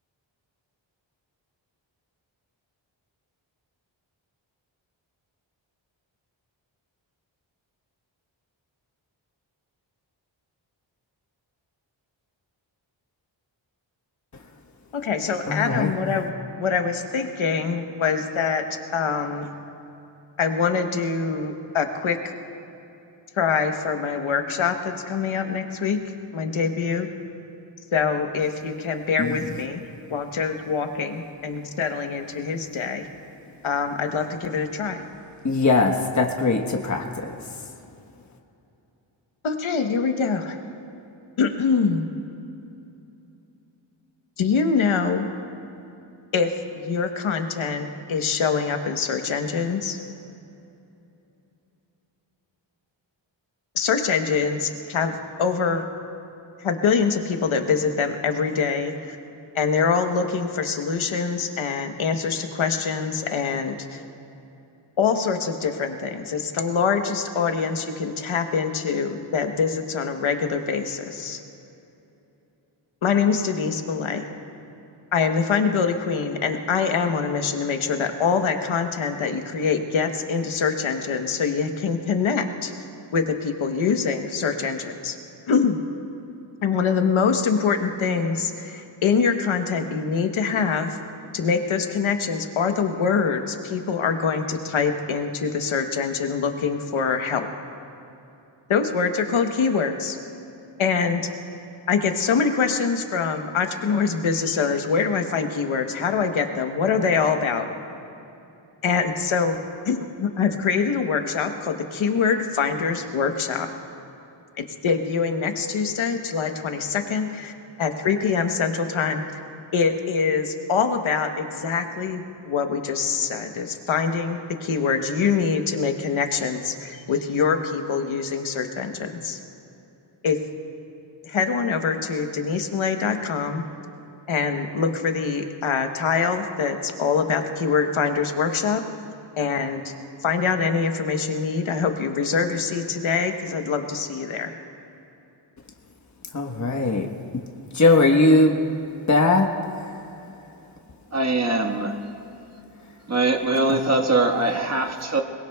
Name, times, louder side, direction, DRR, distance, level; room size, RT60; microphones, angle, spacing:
voice 1, 14.9-18.6 18.9-19.5 20.4-22.3 23.4-27.1 27.9-29.8 30.1-33.1 33.6-35.1 39.4-40.6 41.4-42.1 44.4-45.3 46.3-50.0 53.7-55.8 56.6-59.2 59.5-64.0 65.0-71.4 73.0-74.3 75.1-82.7 83.1-85.2 85.5-85.8 86.6-91.0 91.3-97.5 98.7-100.2 100.8-101.2 101.9-107.7 108.8-109.6 109.9-113.7 114.8-117.5 117.8-119.2 119.7-129.4 130.2-130.4 131.2-133.6 134.3-138.8 139.4-139.9 140.2-144.5, left 5 dB, 90° left, 6 dB, 1.1 m, -24 dB
voice 2, 15.5-15.9 29.2-29.3 35.4-37.3 146.3-147.1 147.7-148.5 149.1-149.5, left 2 dB, 35° left, 2 dB, 1.2 m, -19 dB
voice 3, 151.1-152.0 153.1-155.2, right 2 dB, 35° right, 3 dB, 1.6 m, -22 dB
22.0 x 20.5 x 2.3 m, 2.8 s
cardioid pair, 55°, 47 cm